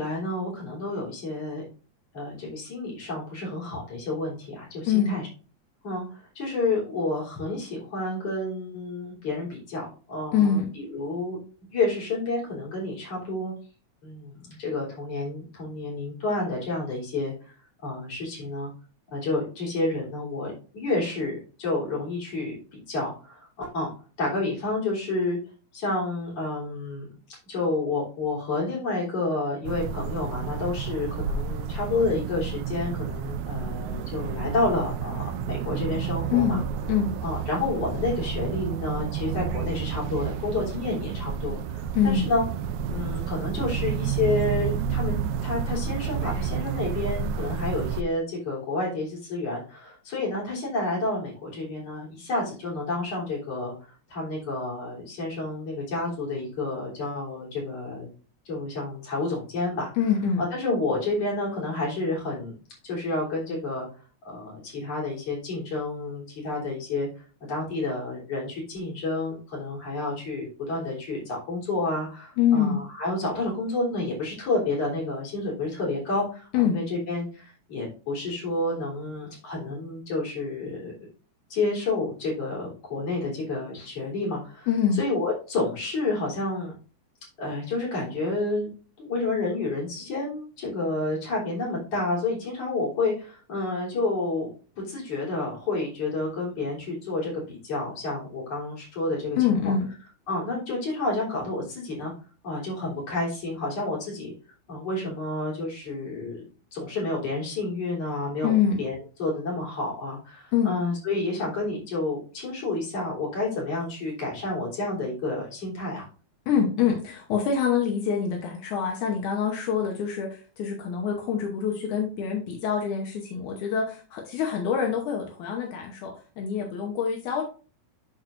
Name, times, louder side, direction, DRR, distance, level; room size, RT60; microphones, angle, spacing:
voice 1, 0.0-1.6 2.1-5.3 5.8-11.4 11.7-13.5 14.0-17.3 17.8-18.7 19.1-21.3 21.6-23.9 24.2-25.4 25.7-27.1 27.5-36.6 37.2-42.5 42.9-53.7 54.1-58.1 58.5-59.9 60.4-62.5 62.8-63.9 64.2-67.1 67.5-80.9 81.5-86.7 87.4-88.7 89.0-94.5 94.8-99.4 99.6-99.8 100.3-102.1 102.4-104.3 104.7-106.4 106.7-108.5 108.8-116.1, left 2 dB, 55° left, -5 dB, 4.4 m, -30 dB
voice 2, 4.9-5.2 10.3-10.7 36.3-37.2 41.9-42.2 60.0-60.4 72.4-72.8 76.5-76.8 84.7-85.0 99.4-99.9 108.4-108.8 110.5-110.7 116.5-127.4, left 7 dB, 85° left, 0 dB, 2.5 m, -25 dB
Ext-amb subdued forest late-fall-evening, 29.6-48.0, right 7 dB, 80° right, 2.0 m, -30 dB
12.5 x 4.4 x 2.6 m, 0.37 s
omnidirectional pair, 3.4 m